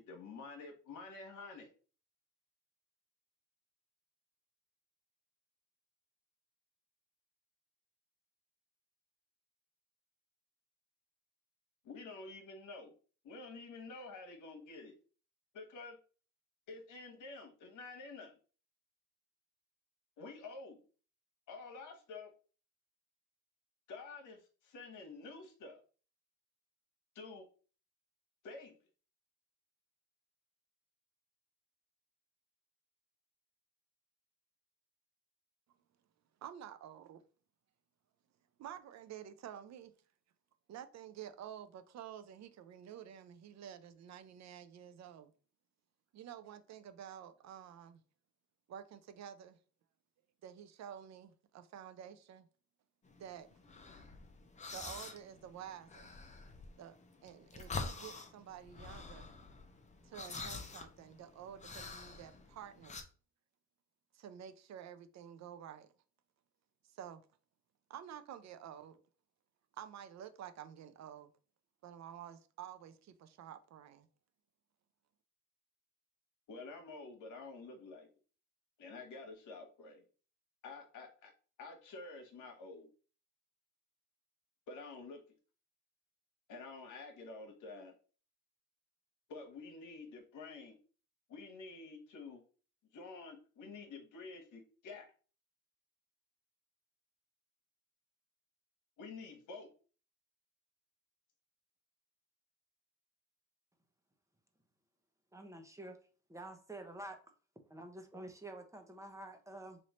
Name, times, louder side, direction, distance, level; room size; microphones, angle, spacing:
voice 1, 0.0-1.7 11.8-12.9 13.2-14.9 15.5-16.0 16.7-18.4 20.2-20.8 21.5-22.3 23.9-25.8 27.1-27.5 28.4-28.8 76.5-78.1 78.8-80.0 80.6-81.3 81.6-82.9 84.7-85.2 86.5-87.9 89.3-90.8 91.3-92.4 92.9-95.1 99.0-99.7, left 3 dB, 80° left, 1.2 m, -49 dB
voice 2, 36.4-37.2 38.6-39.9 40.7-45.3 46.1-48.0 48.7-49.6 50.4-52.5 53.2-53.5 54.7-56.1 56.8-56.9 57.2-59.3 60.0-63.0 64.1-65.9 66.9-67.2 67.9-69.0 69.8-71.3 71.8-74.1, right 9 dB, 65° right, 0.5 m, -50 dB
sound 1, 53.0-63.0, left 3 dB, 25° left, 0.7 m, -47 dB
voice 3, 105.3-106.0 106.3-107.2 107.7-109.8, right 1 dB, 10° right, 0.8 m, -48 dB
3.2 x 2.7 x 4.2 m
cardioid pair, 90°, 30 cm